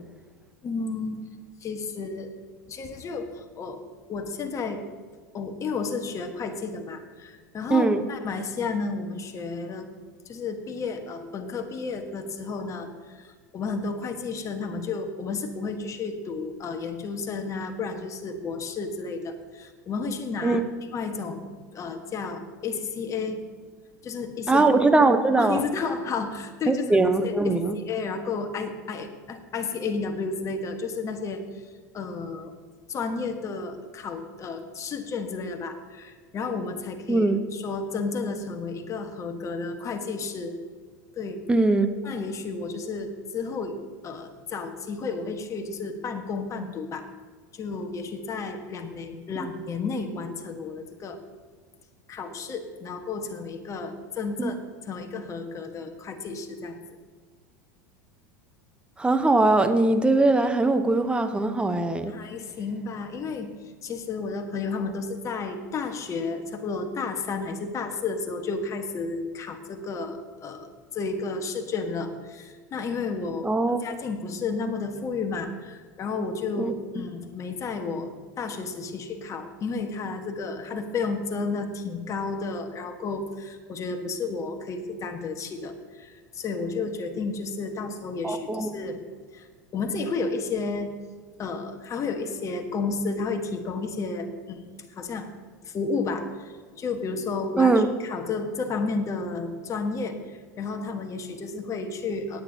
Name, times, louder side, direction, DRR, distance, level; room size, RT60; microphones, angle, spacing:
voice 1, 0.6-1.2 1.6-2.3 2.7-3.8 4.1-4.8 5.3-9.9 10.2-20.6 20.9-23.4 24.0-24.6 25.4-26.9 27.2-31.4 31.9-32.5 32.9-40.6 41.2-41.4 42.0-47.1 47.5-51.2 52.1-56.8 62.1-63.5 63.8-73.5 73.8-89.0 89.3-89.5 89.7-90.9 91.4-95.3 95.6-102.4, left 4 dB, 30° left, 5 dB, 1.5 m, -32 dB
voice 2, 7.7-8.0 20.4-20.6 24.5-25.6 26.7-27.8 37.1-37.4 41.5-41.9 54.4-54.5 59.0-62.1 73.4-73.8 76.6-77.0 88.2-88.7 97.6-97.9, right 2 dB, 10° right, 8 dB, 1.0 m, -21 dB
18.0 x 9.1 x 2.9 m, 1.5 s
hypercardioid pair, 80°, 10 cm